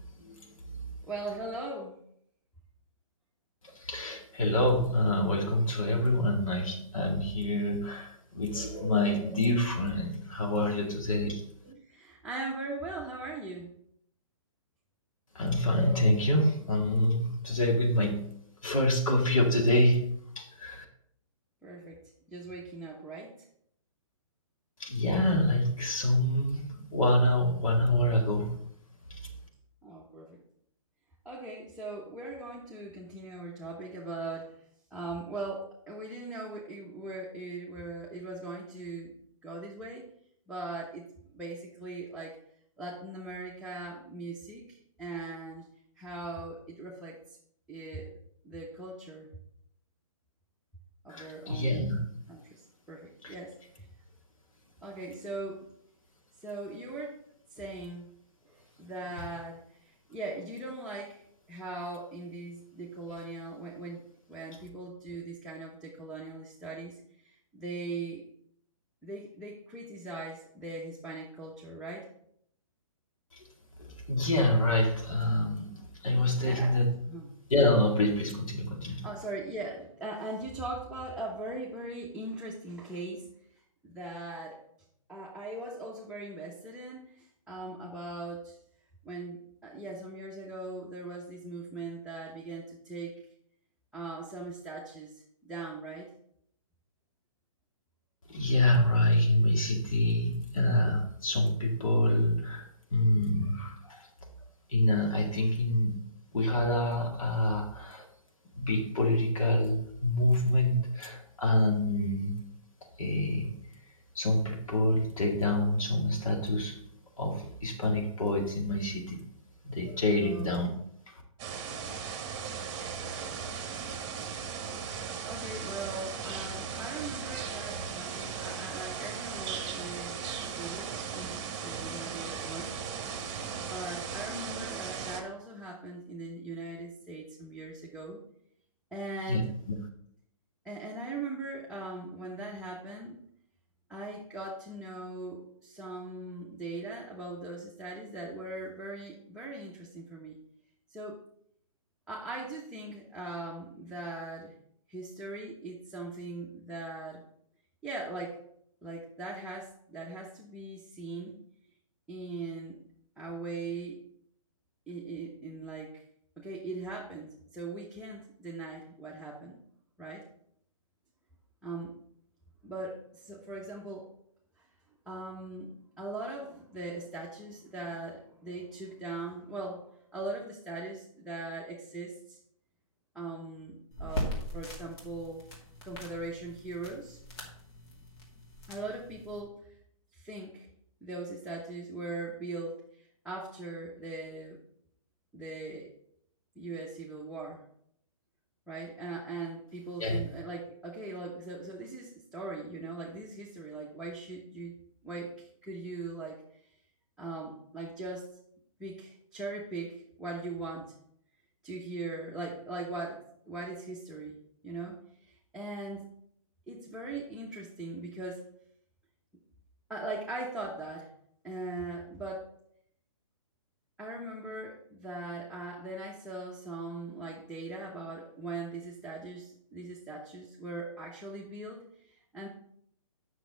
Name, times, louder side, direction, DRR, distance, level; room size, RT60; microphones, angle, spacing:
voice 1, 1.0-2.0 10.8-10.9 11.7-13.7 21.6-22.0 22.3-23.5 29.8-30.4 31.2-34.6 34.9-39.1 39.4-40.1 40.5-42.4 42.8-45.7 46.0-47.4 47.7-48.1 48.4-49.3 51.0-51.9 52.3-53.9 54.8-55.7 56.4-57.2 57.5-58.1 58.4-64.0 64.3-68.2 69.0-72.1 76.4-76.8 77.1-77.4 78.9-83.3 83.8-84.6 85.1-88.6 89.0-93.1 93.9-96.1 120.2-120.5 124.6-124.7 125.2-132.7 133.5-138.2 138.9-139.5 140.6-143.2 143.9-150.4 150.9-151.2 152.1-154.5 154.9-157.2 157.8-158.4 158.8-161.4 162.1-162.8 163.2-164.0 164.9-166.0 166.4-169.5 170.0-170.2 171.6-171.9 172.6-174.1 175.1-175.7 176.0-179.8 180.1-182.4 183.1-185.4 185.8-187.2 188.7-189.6 190.1-190.7 191.0-194.6 195.3-195.9 196.6-197.6 198.7-204.7 205.0-206.4 207.2-208.3 208.8-210.9 211.6-216.1 216.7-218.4 219.9-221.1 221.4-222.5 224.0-232.5, right 2 dB, 5° right, -6 dB, 1.0 m, -40 dB
voice 2, 3.8-11.4 15.4-18.3 18.6-20.0 20.4-20.8 24.8-28.6 29.1-29.2 51.1-52.0 53.2-53.3 74.1-75.7 76.0-76.9 77.5-79.0 98.3-102.7 102.9-104.0 104.7-106.0 106.3-108.1 108.6-112.4 113.0-113.5 114.2-116.8 117.2-119.2 119.6-120.7 139.3-139.4 200.0-200.2, left 1 dB, 70° left, 1 dB, 2.1 m, -26 dB
sound 1, 121.4-135.2, right 6 dB, 25° right, 1.2 m, -37 dB
sound 2, 183.9-189.4, equal, 45° left, 2.5 m, -40 dB
8.2 x 6.2 x 3.9 m, 0.69 s
figure-of-eight pair, 135°, 18 cm